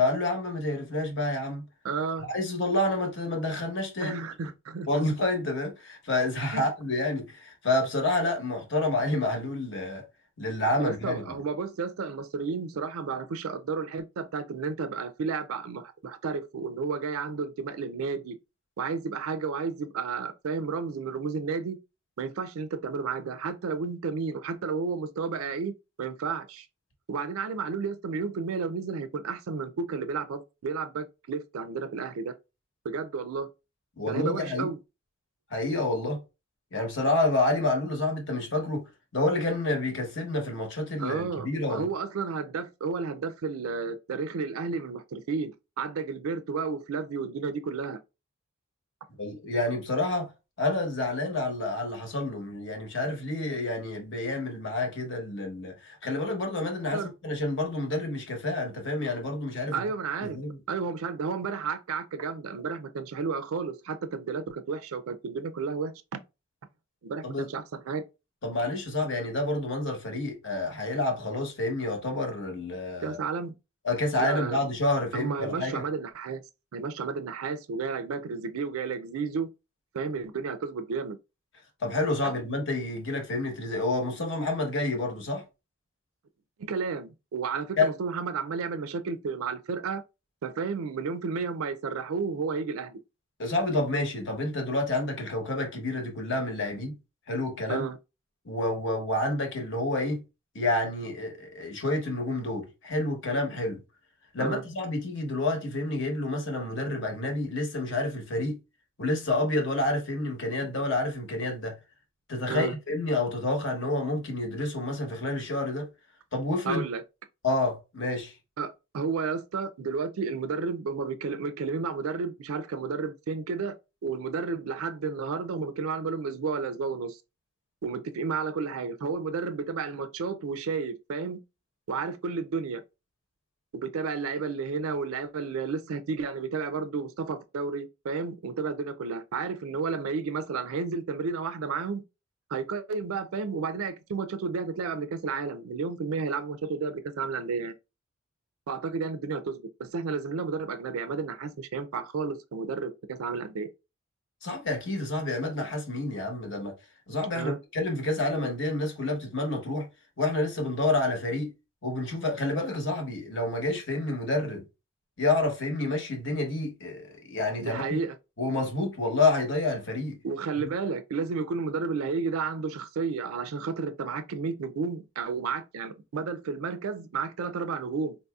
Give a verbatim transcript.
قال له يا عم ما تعرفناش بقى يا عم، اه. عايز تطلعنا ما ت- ما تدخلناش تاني. والله انت فاهم، فزعق له يعني. فبصراحه لا، محترم علي معلول آه، للي يا عمله اسطى يعني. هما بص يا اسطى، المصريين بصراحه ما بيعرفوش يقدروا الحته بتاعت ان انت بقى في لاعب مح- محترف، وان هو جاي عنده انتماء للنادي وعايز يبقى حاجه، وعايز يبقى فاهم رمز من رموز النادي. ما ينفعش اللي انت بتعمله معاه ده، حتى لو انت مين، وحتى لو هو مستواه بقى ايه، ما ينفعش. وبعدين علي معلول يا اسطى مليون في المية لو نزل هيكون احسن من كوكا اللي بيلعب هاف- بيلعب باك ليفت عندنا في الاهلي ده. بجد والله. كان هيبقى والله ده وحش حقيقي، قوي. حقيقه والله. يعني بصراحه بقى علي معلول يا صاحبي، انت مش فاكره؟ ده هو اللي كان بيكسبنا في الماتشات ال- اه، الكبيره وال... هو اصلا هداف، هو الهداف التاريخي للاهلي من المحترفين، عدى جilberto بقى وفلافيو والدنيا دي كلها. يعني بصراحه انا زعلان على على اللي حصل له، يعني مش عارف ليه يعني بيعمل معاه كده ال... ال... خلي بالك برضه يا عماد، ان حاسس ممكن عشان برضه مدرب مش كفاءه، انت فاهم يعني، برضه مش عارف ايوه، يتعامل ما انا عارف. ازاي. ايوه هو مش عارف، ده هو امبارح عكه عكه جامده، امبارح ما كانش حلو خالص، حتى تبديلاته كانت وحشه وكانت الدنيا كلها وحشه. امبارح ما كانش طب احسن حاجه. طب معلش يا صاحبي، يعني ده برضه منظر فريق آه، هيلعب خلاص فاهمني، يعتبر ال- كاس عالم. آه، كاس عالم لا، بعد شهر هم فاهمني ولا هيمشوا حاجه. عماد النحاس، هيمشوا عماد النحاس، وجاي لك بقى تريزيجيه، وجاي لك زيزو. فاهم الدنيا هتظبط جامد. طب حلو يا صاحبي، لما انت يجي لك فاهمني تريزي، هو مصطفى محمد جاي برضه صح؟ في كلام، وعلى فكره كان مصطفى محمد عمال يعمل مشاكل في مع الفرقه. ففاهم مليون في الميه هم هيسرحوه وهو هيجي الاهلي. يا صاحبي، طب ماشي، طب انت دلوقتي عندك الكوكبه الكبيره دي كلها من اللاعبين، حلو الكلام. اه. و و وعندك اللي هو ايه يعني، آه، آه، شويه النجوم دول، حلو الكلام حلو. لما انت اه. صاحبي تيجي دلوقتي فاهمني جايب له مثلا مدرب اجنبي لسه مش عارف الفريق، ولسه ابيض ولا عارف فاهمني امكانيات ده ولا عارف امكانيات ده، اه. تتخيل فاهمني او تتوقع ان هو ممكن يدرسهم مثلا في خلال الشهر ده؟ طب وافرض. هقول لك. اه ماشي. آه، هو يا اسطى دلوقتي المدرب، هما بيتكلم- متكلمين مع مدرب مش عارف كان مدرب فين كده، والمدرب لحد النهارده هما بيتكلموا عنه بقالهم اسبوع ولا اسبوع ونص، ومتفقين معاه على كل حاجه. فهو المدرب بيتابع الماتشات وشايف فاهم، وعارف كل الدنيا، وبيتابع اللعيبه اللي هنا واللعيبه اللي لسه هتيجي، يعني بيتابع برضو مصطفى في الدوري فاهم، ومتابع الدنيا كلها، فعارف ان هو لما يجي مثلا هينزل تمرينه واحده معاهم، هيقيم بقى فاهم. وبعدين اكيد في ماتشات وديه هتتلعب قبل كاس العالم، مليون في الميه هيلعبوا ماتشات وديه قبل كاس العالم للانديه يعني. فاعتقد يعني الدنيا هتظبط، بس احنا لازم لنا مدرب اجنبي. عماد النحاس مش هينفع خالص كمدرب في كاس العالم للانديه. صاحبي اكيد يا صاحبي، عماد نحاس مين يا عم ده؟ ما صاحبي احنا اه. بنتكلم في كاس عالم انديه، الناس كلها بتتمنى تروح، واحنا لسه بندور على فريق وبنشوف. خلي بالك يا صاحبي، لو ما جاش فهمني مدرب يعرف فهمني يمشي الدنيا دي آه، يعني دي تمام حقيقه. ومظبوط، والله هيضيع الفريق. وخلي بالك لازم يكون المدرب اللي هيجي ده عنده شخصيه، علشان خاطر انت معاك كميه نجوم، او معاك يعني بدل في المركز معاك ثلاث اربع نجوم.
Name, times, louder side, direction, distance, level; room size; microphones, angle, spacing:
voice 1, 0.0-1.6 2.3-4.2 4.9-10.1 10.4-11.4 34.0-34.7 35.5-36.2 36.7-38.9 39.1-41.9 49.2-50.3 50.6-59.9 60.2-60.6 67.2-67.5 68.4-73.2 73.8-75.9 81.8-85.4 87.8-87.9 93.4-97.0 97.3-97.9 98.4-100.2 100.5-103.8 104.3-108.6 109.0-111.8 112.3-115.9 116.3-116.8 117.4-118.3 154.4-156.7 157.1-159.9 160.2-161.5 161.8-164.6 165.2-168.0 168.4-170.2 170.6-170.7, left 2 dB, 60° left, 1.1 m, -29 dB
voice 2, 1.8-2.3 4.0-4.9 6.5-6.6 10.8-18.4 18.8-21.8 22.2-26.7 27.1-32.3 32.8-33.5 34.1-34.8 41.0-48.0 56.9-57.1 59.7-60.4 60.7-66.2 67.0-68.0 73.0-73.5 74.2-74.6 75.1-76.4 76.7-79.5 79.9-81.2 82.2-82.3 86.6-90.0 90.4-93.0 97.7-98.0 104.4-104.6 112.5-112.7 116.6-117.0 118.6-123.8 124.0-127.2 127.8-131.4 131.9-132.8 133.7-142.0 142.5-147.7 148.7-153.7 157.3-157.6 167.6-168.1 170.2-178.2, right 5 dB, 85° right, 0.4 m, -32 dB
3.9 x 2.6 x 2.3 m
head